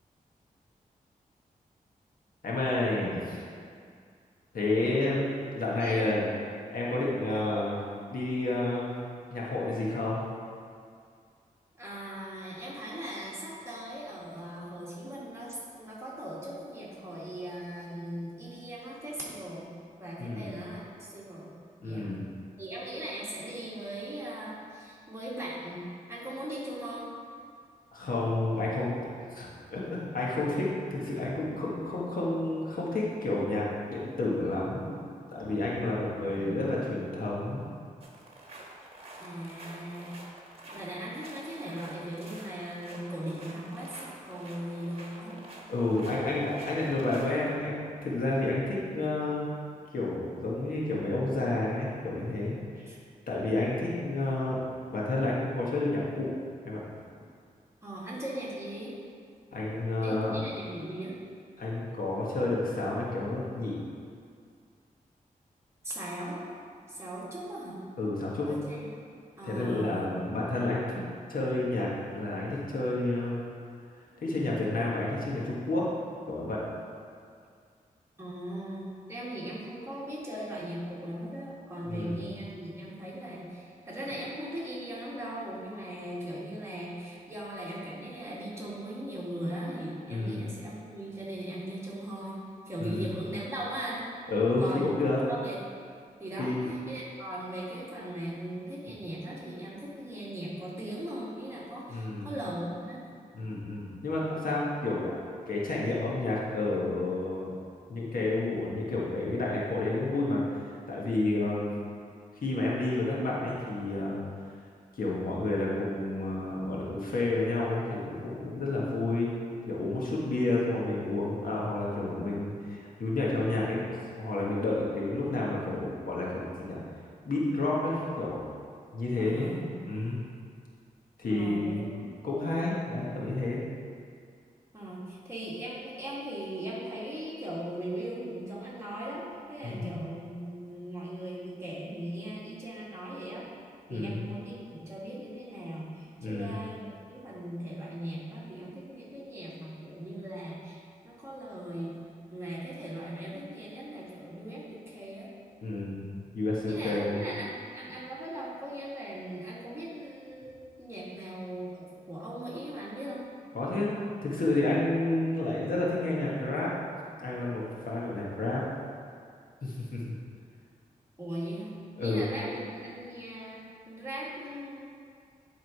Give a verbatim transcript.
Em ơi, thế dạo này ờ, em có định ờ, đi ờ, nhạc hội gì không? À, em thấy là sắp tới ở à, Hồ Chí Minh nó nó có tổ chức nhạc hội à, i đi em á, Festival, và cái tên Ừ, nó là Festival. Dạ. ừ. Thì em nghĩ là em sẽ đi với à, với bạn. Anh có muốn đi chung không? Không, anh không, anh không thích. Thực sự anh cũng không không không không thích kiểu nhạc điện tử lắm. Tại vì anh là một người rất là truyền thống. À, vậy là anh thích mấy cái thể loại ví dụ như là cổ điển hoặc classical gì đồ không? Ừ, anh anh anh là ngược lại với em. Anh thực ra thì anh thích ờ, kiểu giống như kiểu mấy ông già ấy, kiểu như thế. Tại vì anh thích ờ, bản thân là anh cũng có chơi nhạc cụ. Ờ, anh chơi nhạc gì? anh Ý, ý ờ, là nhạc gì á? anh có chơi được sáo với kéo một nhị. Sáo, sáo trúc á hả? Ừ, sáo Hay là trúc. chơi? À, Thế nên là bản thân là anh thích chơi nhạc, là anh thích chơi ờ, thích chơi nhạc Việt Nam và anh thích chơi nhạc Trung Quốc, kiểu vậy. Ờ, em thì em không có biết chơi loại nhạc cụ lắm đó. Còn về Ừ. nghe thì em thấy là thật ra là em không thích i đi em lắm đâu, nhưng mà kiểu như là do là em cảm thấy là đi chung với nhiều người á thì em nghĩ là Ừ. sẽ vui, cho nên là em đi chung thôi, kiểu bị hiệu Ừ. ứng đám đông á anh. Ừ thì Còn cũng được. còn về thì đó. Thì Thế là còn về cái phần mà thích nghe nhạc đó thì em thích nghe nhạc có tiếng hơn, ý là có có ừ. lời á. Ừ. Ừ. Nhưng mà sao kiểu cái trải nghiệm âm nhạc ở những cái buổi như kiểu cái đại nhạc hội đấy cũng vui mà. Tại vì ờ, khi mà em đi với các bạn ấy thì ờ, kiểu mọi người là cùng ờ, gọi là cùng phê với nhau ấy, thì cũng, cũng rất là vui, kiểu uống một chút bia xong rồi mình uống à, hoặc là kiểu mình nhún nhảy theo nhạc ấy, hoặc là mình đợi đến lúc nào mà kiểu gọi là kiểu gì nhỉ, beat drop ấy, kiểu như Ờ, thế. Ừ. Thì ờ. cũng hay đấy, kiểu như thế. Ờ, thì em em thì em thấy kiểu review thì giống anh nói đó, thế Ừ. là kiểu ừm, mọi người vừa kể vừa nghe y chang anh nói vậy á, thì em Ừ. cũng muốn đi thử cho biết như thế nào. Chứ Ừ. à, về cái phần thể loại nhạc đó thì em thích những cái nhạc mà kiểu như là nó có lời, và cái thể loại mà em thích nghe nhất là kiểu u ét u ca á. Ừ. Ý là ý u ét u ca. là anh anh anh có biết không, có nghĩa là anh có biết ừm, nhạc nào của Âu Mỹ mà anh biết không? Có thế, thực sự thì anh lại rất là thích nghe nhạc rap. Anh là một fan của nhạc rap. Ủa vậy hả? Ý là Ừ. rap thì anh nghe rap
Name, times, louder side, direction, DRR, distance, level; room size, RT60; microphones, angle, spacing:
voice 1, 2.4-3.4 4.5-6.2 6.7-7.8 8.1-8.9 9.3-10.2 20.2-20.5 21.8-22.3 27.9-35.0 35.3-37.6 45.7-49.5 49.9-52.6 53.3-56.3 56.6-56.8 59.5-60.3 61.6-63.7 68.0-68.6 69.4-71.0 71.3-73.4 74.2-75.9 76.3-76.6 81.9-82.2 90.1-90.5 92.8-93.1 94.3-95.2 96.4-96.7 101.9-102.3 103.3-105.2 105.5-107.5 107.9-111.7 112.3-114.2 114.9-119.4 119.7-126.8 127.2-128.4 128.9-129.6 129.9-130.2 131.2-131.9 132.2-133.6 139.6-140.0 143.9-144.3 146.2-146.5 155.6-156.0 156.3-157.2 163.5-166.7 167.2-168.6 169.6-170.1 172.0-172.2, left 2 dB, 80° left, -4 dB, 1.5 m, -30 dB
voice 2, 5.8-6.1 11.8-19.7 20.0-21.5 21.8-22.1 22.6-27.1 36.2-36.9 39.2-40.2 40.6-45.4 46.2-46.3 52.8-53.0 57.8-59.0 60.0-61.2 65.8-66.4 66.9-67.8 68.5-69.0 69.4-70.1 78.2-92.4 92.6-94.0 94.6-94.9 95.3-95.6 96.2-96.5 96.9-103.0 129.2-129.8 131.3-131.9 132.2-132.3 134.7-143.5 143.9-151.9 152.3-155.3 156.7-163.2 171.2-171.7 172.0-174.9, right 1 dB, 20° right, -7 dB, 1.9 m, -39 dB
sound 1, 38.0-47.5, right 2 dB, 45° right, 1.3 m, -48 dB
11.0 x 3.7 x 4.7 m, 2.2 s
wide cardioid pair, 105°, 15 cm